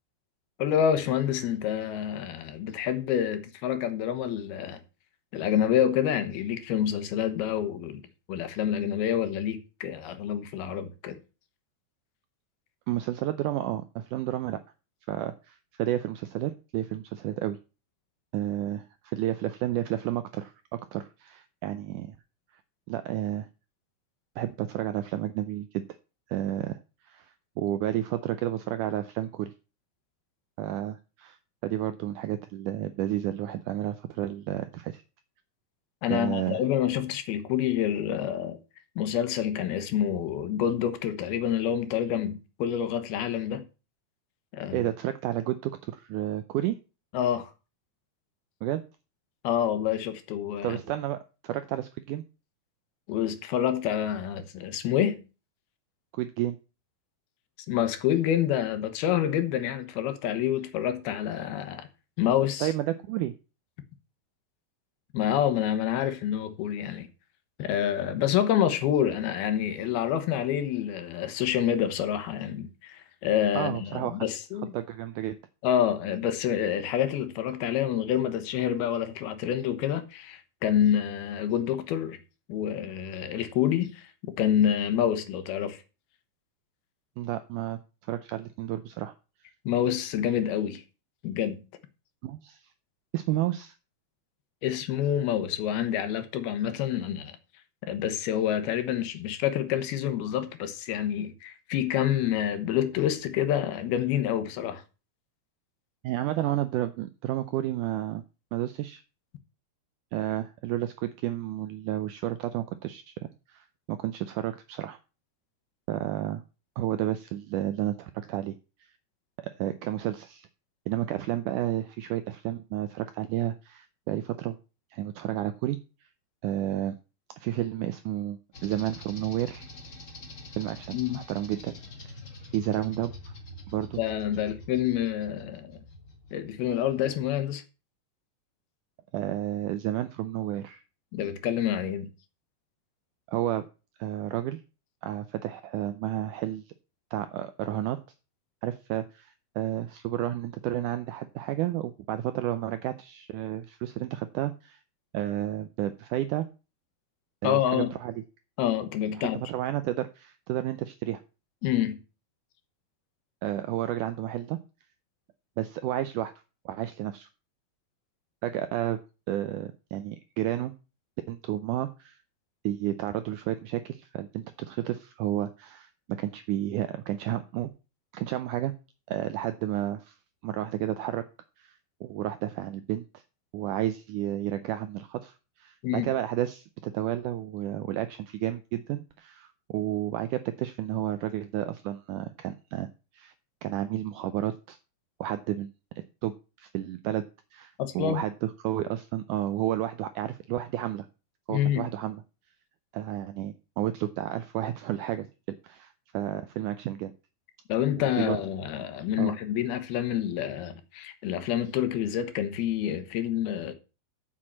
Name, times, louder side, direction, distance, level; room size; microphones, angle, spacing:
voice 1, 0.6-4.8 5.3-8.0 8.3-11.2 36.0-38.6 39.0-43.6 44.5-44.9 47.1-47.5 49.4-50.8 53.1-55.2 57.7-61.9 62.2-62.7 65.1-67.1 67.6-74.7 75.6-82.2 82.5-84.1 84.4-85.8 89.7-90.8 91.2-91.6 94.6-97.4 97.9-104.8 130.9-131.2 134.0-135.8 136.3-137.6 141.1-142.1 157.4-157.9 158.6-159.4 161.6-162.0 185.8-186.1 197.8-198.2 201.5-201.9 207.7-213.7, left 10 dB, 90° left, 3.1 m, -27 dB
voice 2, 12.9-14.6 15.1-17.6 18.3-22.2 22.9-23.5 24.4-25.8 26.3-26.8 27.1-29.5 30.6-31.4 31.6-35.0 36.1-36.6 44.7-46.8 48.6-48.8 50.6-52.2 56.1-56.6 62.6-63.3 73.5-74.3 74.7-75.4 87.2-87.8 88.1-89.1 92.2-92.6 93.1-93.7 106.0-108.2 108.5-109.0 110.1-113.1 113.5-115.0 115.9-116.4 116.8-118.6 119.6-120.5 120.9-124.6 124.9-125.8 126.4-127.0 127.4-129.7 130.6-131.7 132.5-133.3 133.7-134.0 139.1-140.8 143.3-143.7 144.0-144.6 145.0-146.6 147.1-148.0 148.6-154.8 155.1-156.5 157.4-158.1 159.2-161.2 163.4-164.6 165.6-166.3 166.7-167.3 168.4-169.0 169.3-170.7 171.3-172.2 172.7-177.7 178.1-178.7 179.1-180.2 180.4-181.2 181.6-183.1 183.5-192.9 193.1-193.3 193.6-194.8 195.2-195.7 196.0-197.3 197.5-201.1 201.5-202.2 202.9-207.1 208.2-208.4 209.2-209.3, right 13 dB, 85° right, 1.8 m, -31 dB
sound 1, 128.5-137.3, left 1 dB, 35° left, 1.2 m, -46 dB
7.6 x 6.5 x 7.3 m
omnidirectional pair, 4.3 m